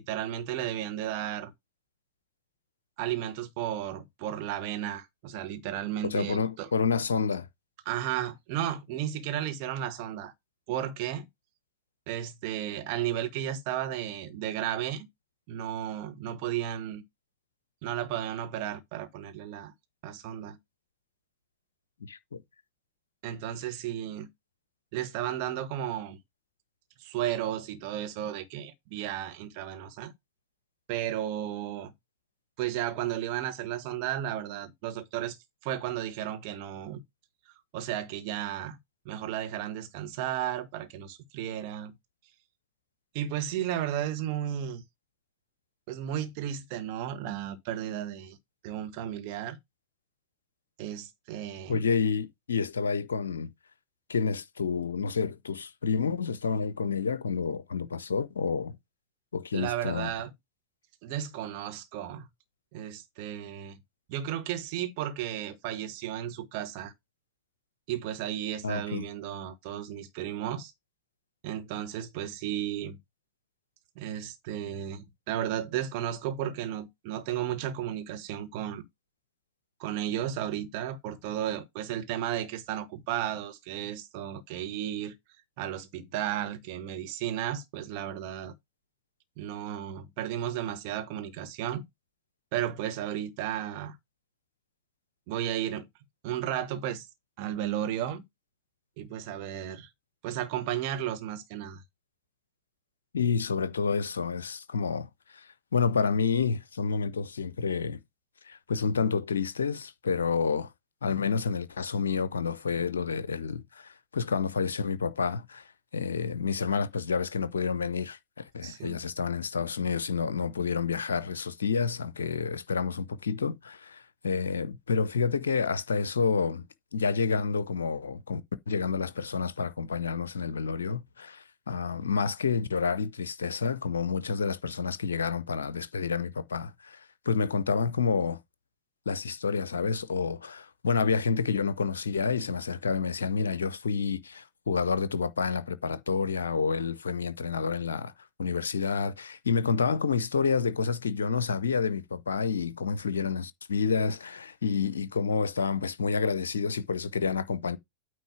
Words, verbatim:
literalmente le debían de dar alimentos por, por la vena, o sea, O sea, por, literalmente. un- to- por una sonda. Ajá, no, ni siquiera le hicieron la sonda, porque este, al nivel que ya estaba de, de grave, no, no podían, no la podían operar para ponerle la, la sonda. Entonces sí, le estaban dando como sueros y todo eso de que vía intravenosa, pero pues ya cuando le iban a hacer la sonda, la verdad, los doctores fue cuando dijeron que no, o sea, que ya mejor la dejaran descansar para que no sufriera. Y pues sí, la verdad es muy, pues muy triste, ¿no? La pérdida de, de un familiar. Este, Oye, y, y estaba ahí con, ¿quién es tu, no sé, tus primos estaban ahí con ella cuando, cuando pasó? ¿O, o quién la estaba? verdad, desconozco. Este, yo creo que sí, porque falleció en su casa y pues ahí Ah, estaba ok. viviendo todos mis primos. Entonces, pues sí, este, la verdad desconozco porque no, no tengo mucha comunicación con, con ellos ahorita por todo, pues el tema de que están ocupados, que esto, que ir al hospital, que medicinas, pues la verdad no perdimos demasiada comunicación, pero pues ahorita voy a ir un rato pues al velorio y pues a ver, pues acompañarlos más que nada. Y sobre todo eso, es como, bueno, para mí son momentos siempre, pues un tanto tristes, pero al menos en el caso mío, cuando fue lo de el, pues cuando falleció mi papá, eh, mis hermanas, pues ya ves que no pudieron venir, eh, Sí, ellas estaban en Estados Unidos y no, no pudieron viajar esos días, aunque esperamos un poquito. Eh, pero fíjate que hasta eso, ya llegando como, como llegando las personas para acompañarnos en el velorio, ah, más que llorar y tristeza, como muchas de las personas que llegaron para despedir a mi papá, pues me contaban como las historias, ¿sabes? O, bueno, había gente que yo no conocía y se me acercaba y me decían, mira, yo fui jugador de tu papá en la preparatoria o él fue mi entrenador en la universidad y me contaban como historias de cosas que yo no sabía de mi papá y cómo influyeron en sus vidas y, y cómo estaban pues muy agradecidos y por eso querían acompañar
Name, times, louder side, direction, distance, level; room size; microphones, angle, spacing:
voice 1, 0.0-1.5 3.0-6.7 7.8-10.3 10.7-11.2 12.1-15.1 15.5-17.0 17.8-19.7 20.0-20.6 23.2-24.3 24.9-26.2 27.0-30.1 30.9-31.9 32.6-37.0 37.5-38.8 39.0-41.9 43.1-44.8 45.9-48.4 48.6-49.6 50.8-51.8 59.5-60.3 61.0-62.3 62.7-63.8 64.1-66.9 67.9-70.7 71.4-73.0 73.9-78.8 79.8-85.1 85.6-88.5 89.4-91.8 92.5-94.0 95.3-95.9 96.2-97.1 97.4-98.2 99.0-99.9 100.2-101.8 118.6-119.0, right 11 dB, 45° right, 1.5 m, -34 dB
voice 2, 6.0-7.5 22.0-22.4 51.7-53.5 54.1-58.8 59.3-60.1 68.6-69.0 103.1-105.5 105.7-108.0 108.5-110.7 111.0-115.7 115.9-126.7 126.9-128.4 128.7-138.4 139.1-148.1 148.4-157.8, left 5 dB, 70° left, 0.5 m, -29 dB
9.2 x 3.1 x 6.0 m
figure-of-eight pair, 90°, 0 cm